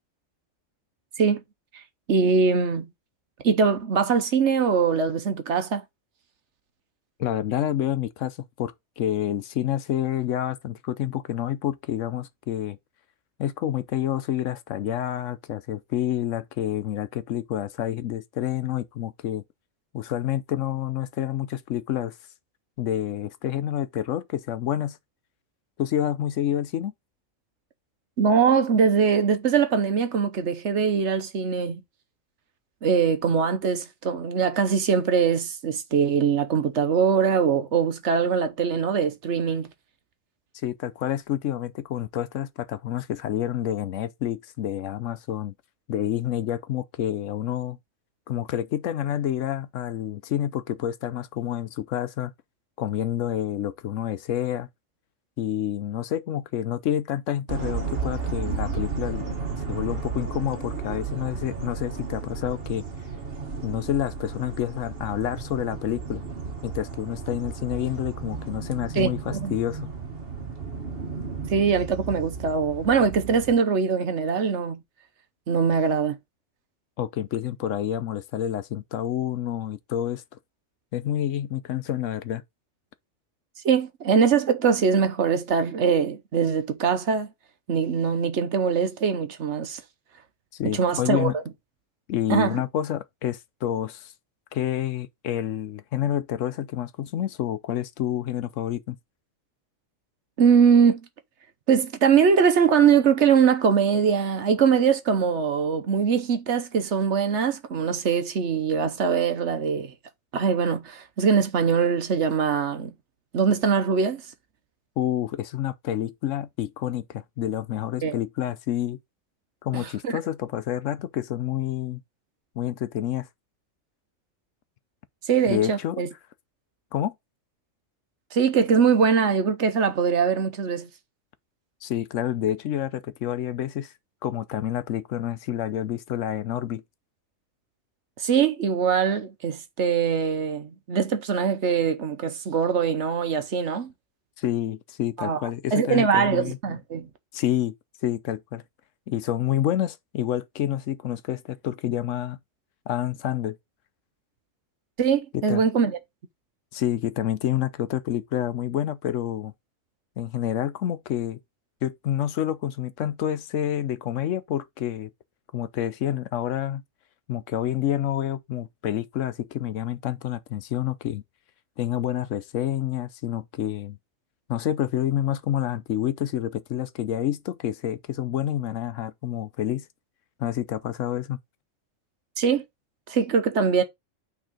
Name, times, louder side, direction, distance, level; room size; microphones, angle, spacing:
voice 1, 2.1-2.9 3.4-5.8 28.2-31.8 32.8-39.7 69.0-69.5 71.5-74.8 75.5-76.2 83.6-87.3 87.7-89.8 90.6-91.3 92.3-92.6 100.4-101.0 101.7-109.9 110.3-112.9 113.3-114.2 118.0-118.2 119.7-120.2 125.3-126.1 128.3-130.9 138.2-143.9 145.2-145.4 145.7-147.1 155.0-156.0 182.4-182.6 183.1-183.8, right 6 dB, 65° right, 1.2 m, -22 dB
voice 2, 7.2-12.8 13.4-19.4 19.9-22.2 22.8-25.0 25.8-26.9 40.6-45.5 45.9-47.8 48.3-52.3 52.8-54.7 55.4-59.4 59.7-62.8 63.6-66.2 66.6-69.9 77.0-80.2 80.9-82.4 90.5-91.3 92.1-94.1 94.5-99.0 115.0-119.0 119.6-122.0 122.6-123.3 125.5-126.0 126.9-127.1 131.8-133.9 134.2-136.8 144.4-146.6 147.3-147.7 148.0-148.6 149.1-152.4 152.9-153.6 155.3-155.6 156.7-159.5 160.2-161.4 161.8-165.1 165.5-166.8 167.3-171.2 171.8-174.0 174.5-179.8 180.4-181.4, left 11 dB, 70° left, 1.0 m, -28 dB
sound 1, 57.5-73.6, right 5 dB, 45° right, 1.4 m, -33 dB
8.8 x 3.6 x 3.8 m
omnidirectional pair, 1.4 m